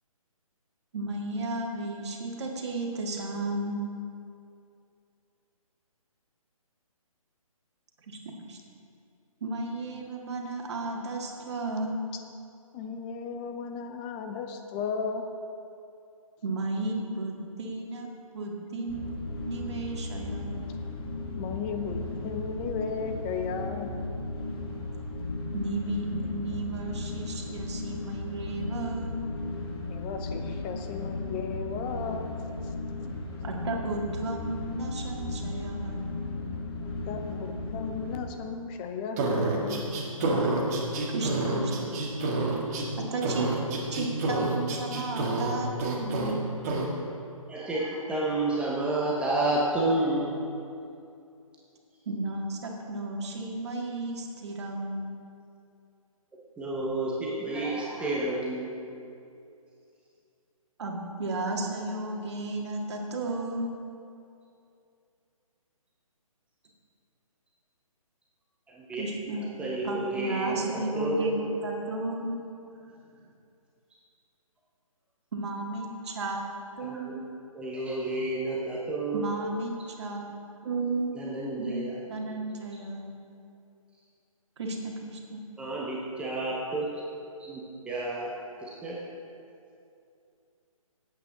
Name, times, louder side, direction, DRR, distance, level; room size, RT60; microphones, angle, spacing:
voice 1, 0.9-3.8 8.1-8.6 9.4-12.0 16.4-19.2 19.5-20.6 25.5-29.2 33.4-36.2 41.1-41.9 43.0-43.5 43.9-46.5 52.1-55.2 60.8-63.8 69.0-69.5 69.8-72.4 75.3-76.4 76.8-77.2 79.1-80.2 80.6-81.1 81.6-83.2 84.6-85.4, right 2 dB, 50° right, 0 dB, 2.0 m, -34 dB
voice 2, 12.7-15.3 21.4-23.9 29.9-32.3 37.1-39.9 40.2-40.5, left 5 dB, 15° left, 5 dB, 0.6 m, -35 dB
sound 1, 18.9-38.2, left 2 dB, 40° left, 1.7 m, -35 dB
sound 2, 39.2-42.9 43.2-45.5 45.8-46.3 46.6-46.9, right 2 dB, 30° right, 1.6 m, -28 dB
voice 3, 47.5-50.4 56.6-58.7 68.7-69.0 69.6-71.5 76.8-77.1 77.5-79.2 81.1-81.9 85.6-86.9 87.4-88.3 88.6-89.0, right 2 dB, 5° right, -5 dB, 0.9 m, -30 dB
18.0 x 8.5 x 3.9 m, 2.6 s
figure-of-eight pair, 145°, 18 cm